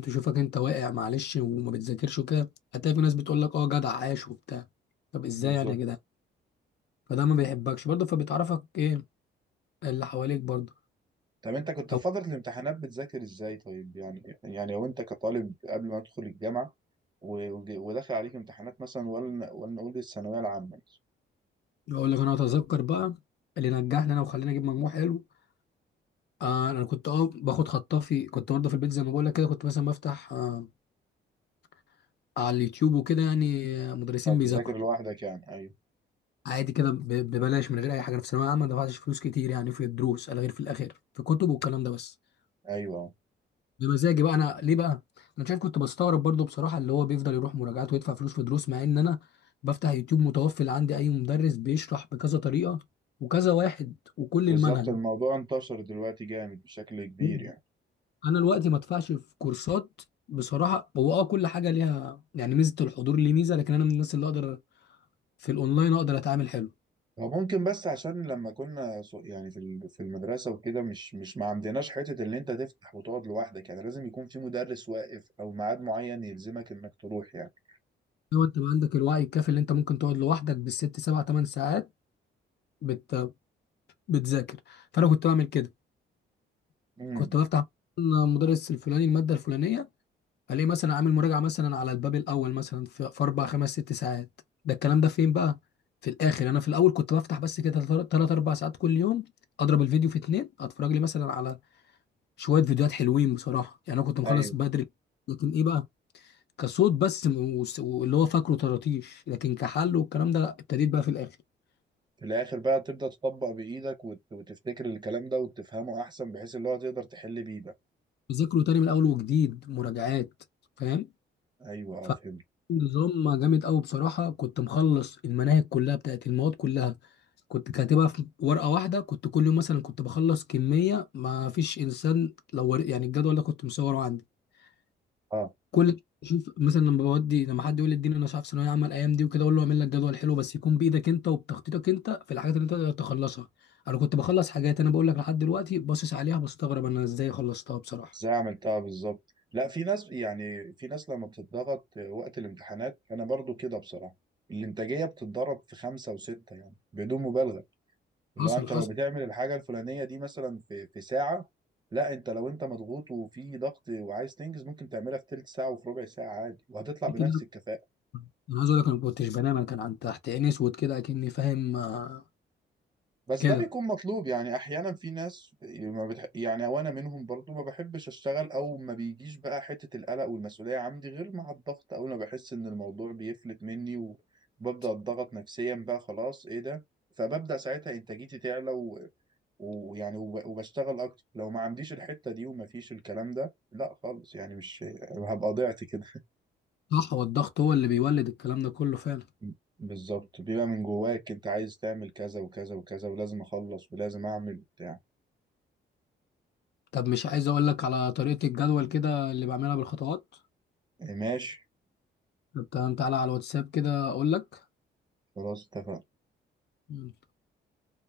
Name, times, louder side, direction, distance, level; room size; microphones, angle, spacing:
voice 1, 0.0-4.6 5.1-6.0 7.1-9.0 9.8-10.7 11.9-12.0 21.9-23.2 23.6-25.2 26.4-30.7 32.4-34.6 36.4-42.1 43.8-45.0 45.4-49.2 49.6-52.8 53.2-55.0 57.2-57.4 58.2-59.9 60.3-64.6 65.4-66.7 78.3-81.9 82.8-83.3 84.1-85.7 87.2-87.6 88.0-89.9 90.5-94.3 94.6-95.6 96.0-99.3 99.6-101.6 102.4-104.8 105.3-105.9 106.6-111.3 118.3-120.3 120.8-121.1 122.0-122.1 122.7-127.0 127.5-134.2 135.7-143.5 143.9-148.1 158.4-158.9 167.2-167.4 168.5-172.2 173.4-173.6 196.9-199.2 206.9-210.2 212.5-214.4 216.9-217.1, left 9 dB, 60° left, 0.4 m, -27 dB
voice 2, 5.3-5.8 11.4-16.7 17.2-20.8 34.3-35.7 42.6-43.1 54.5-57.5 67.2-77.5 87.0-87.3 104.2-104.5 112.2-117.7 121.6-122.4 135.3-135.5 148.1-149.2 149.5-154.1 154.5-157.6 158.4-161.4 161.9-167.3 167.7-167.8 173.3-184.2 184.6-186.8 187.2-189.1 189.6-196.2 199.4-199.5 199.8-205.0 211.0-211.6 215.4-216.0, right 3 dB, 20° right, 0.5 m, -34 dB
2.2 x 2.1 x 3.1 m
cardioid pair, 150°, 20 cm